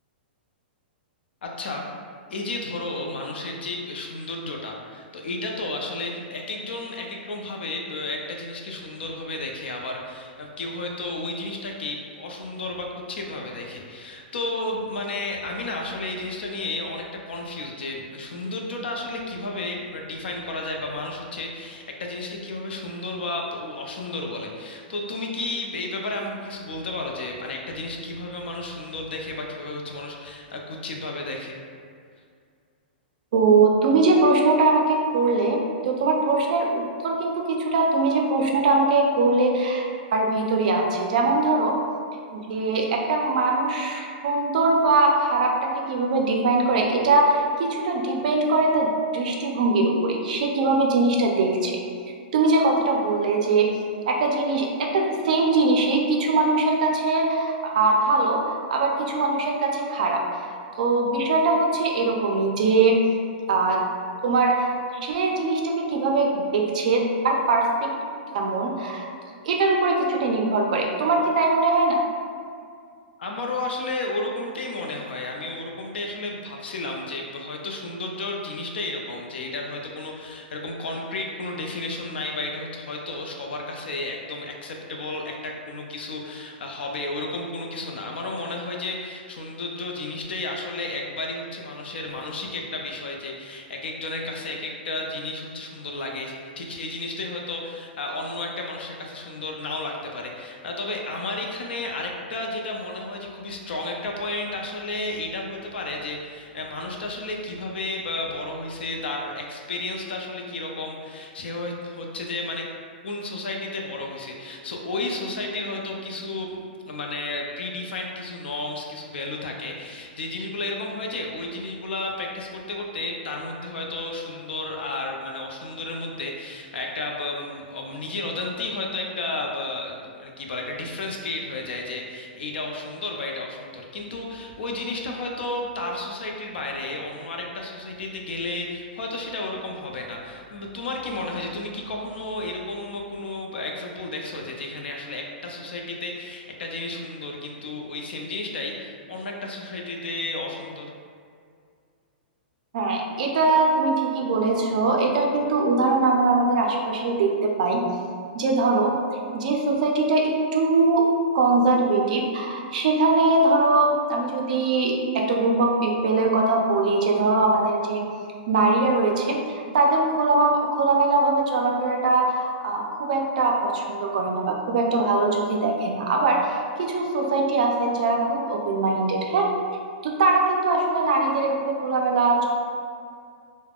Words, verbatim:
আচ্ছা, এই যে ধরো মানুষের যে সৌন্দর্যটা, তো এইটা তো আসলে এক একজন এক এক রকম ভাবে আহ, একটা জিনিসকে সুন্দরভাবে দেখে, আবার কেউ হয়তো ওই জিনিসটাকে অসুন্দর বা কুৎসিত ভাবে দেখে। তো মানে আমি না আসলে এই জিনিসটা নিয়ে অনেকটা কনফিউজ যে সৌন্দর্যটা আসলে কিভাবে ডিফাইন করা যায়, বা মানুষ হচ্ছে একটা জিনিসকে কিভাবে সুন্দর বা অসুন্দর বলে। তো তুমি কি এই ব্যাপারে আমাকে কিছু বলতে পারো যে মানে একটা জিনিস কিভাবে মানুষ সুন্দর দেখে বা কিভাবে হচ্ছে মানুষ কুৎসিত ভাবে দেখে? তো তুমি যে প্রশ্নটা আমাকে করলে, তো তোমার প্রশ্নের উত্তর কিন্তু কিছুটা তুমি যে প্রশ্নটা আমাকে করলে তার ভেতরে আছে। যেমন ধরো যে একটা মানুষ সুন্দর বা খারাপটাকে কিভাবে ডিফাইন করে, এটা কিছুটা ডিপেন্ড করে তার দৃষ্টিভঙ্গির উপরে, সে কিভাবে জিনিসটা দেখছে। তুমি যে কথাটা বললে যে একটা জিনিস, একটা সেম জিনিসই কিছু মানুষের কাছে আহ ভালো, আবার কিছু মানুষের কাছে খারাপ। তো বিষয়টা হচ্ছে এরকমই যে আহ তোমার সে জিনিসটাকে কিভাবে দেখছে, তার পার্সপেক্টিভ কেমন, এটার উপরে কিছুটা নির্ভর করে। তোমার কি তাই মনে হয় না? আমারও আসলে ওরকমটাই মনে হয়, আমি ওরকমটাই আসলে ভাবছিলাম যে হয়তো সৌন্দর্য জিনিসটা এরকম যে এটার হয়তো কোনো এরকম কনক্রিট কোনো ডেফিনেশন নাই, বা এটা হচ্ছে হয়তো সবার কাছে একদম অ্যাকসেপ্টেবল একটা কোনো কিছু আহ, হবে ওরকম কোনো কিছু না। আমারও মনে হয় যে সৌন্দর্য জিনিসটাই আসলে একবারই হচ্ছে মানুষের মানসিক একটা বিষয়, যে এক একজনের কাছে এক একটা জিনিস হচ্ছে সুন্দর লাগে, ঠিক সেই জিনিসটাই হয়তো আহ, অন্য একটা মানুষের কাছে সুন্দর নাও লাগতে পারে। আহ, তবে আমার এখানে আরেকটা যেটা মনে হয় যে খুবই স্ট্রং একটা পয়েন্ট আসলে এটা হতে পারে যে আহ, মানুষটা আসলে কিভাবে বা বড় হয়েছে, তার এক্সপিরিয়েন্সটা আসলে কিরকম, সে হয়- হচ্ছে যে মানে কোন সোসাইটিতে বড় হয়েছে। সো ওই সোসাইটির হয়তো কিছু মানে প্রিডিফাইন্ড কিছু নর্মস কিছু ভ্যালু থাকে, যে জিনিসগুলো এরকম হয় যে ওই জিনিসগুলা প্র্যাকটিস করতে করতে তার মধ্যে হয়তো সুন্দর আর মানে অসুন্দরের মধ্যে একটা উম, নিজের অজান্তেই হয়তো একটা কি বলে একটা ডিফারেন্স ক্রিয়েট হয়ে যায় যে এইটা অসুন্দর বা এটা অসুন্দর। কিন্তু ওই জিনিসটা হয়তো তার সোসাইটির বাইরে অন্য আরেকটা সোসাইটিতে গেলে হয়তো সেটা ওরকম হবে না। উম, তোমার কি মনে হয় যে তুমি কি কখনো এরকম কোনো এক্সাম্পল দেখছো যে যেখানে আসলে একটা সোসাইটিতে একটা জিনিস সুন্দর কিন্তু ওই সেম জিনিসটাই অন্য একটা সোসাইটিতে অসুন্দর? হ্যাঁ, এটা তুমি ঠিকই বলেছো। এটার কিন্তু উদাহরণ আমরা আমাদের আশেপাশেই দেখতে পাই। যে ধরো, যে সোসাইটিটা একটু কনজারভেটিভ, সেখানে ধরো আমি যদি একটা গ্রুপ অফ পিপলের কথা বলি, যে ধরো আমাদের যে নারীরা রয়েছে, তাদের খোলা খোলামেলা ভাবে চলাফেরাটা আহ, খুব একটা পছন্দ করে না বা খুব একটা ভালো চোখে দেখে না। আবার কিছু সোসাইটি আছে যারা খুব ওপেন মাইন্ডেড, হ্যাঁ। তো তারা কিন্তু আসলে নারীদের এভাবে খোলামেলা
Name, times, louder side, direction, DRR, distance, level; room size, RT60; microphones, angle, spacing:
voice 1, 1.4-1.9 2.3-31.6 73.2-112.7 113.0-150.9, left 2 dB, 80° left, 0 dB, 0.5 m, -32 dB
voice 2, 33.3-41.8 42.3-51.8 52.3-53.7 54.1-60.2 60.8-63.0 63.5-63.8 64.2-64.7 65.0-67.9 68.3-69.1 69.5-72.0 152.7-157.8 158.3-159.0 159.3-161.1 161.3-168.1 168.5-179.5 180.0-182.5, right 3 dB, 50° right, 1 dB, 0.3 m, -21 dB
3.4 x 2.0 x 2.3 m, 2.2 s
hypercardioid pair, 170°, 6 cm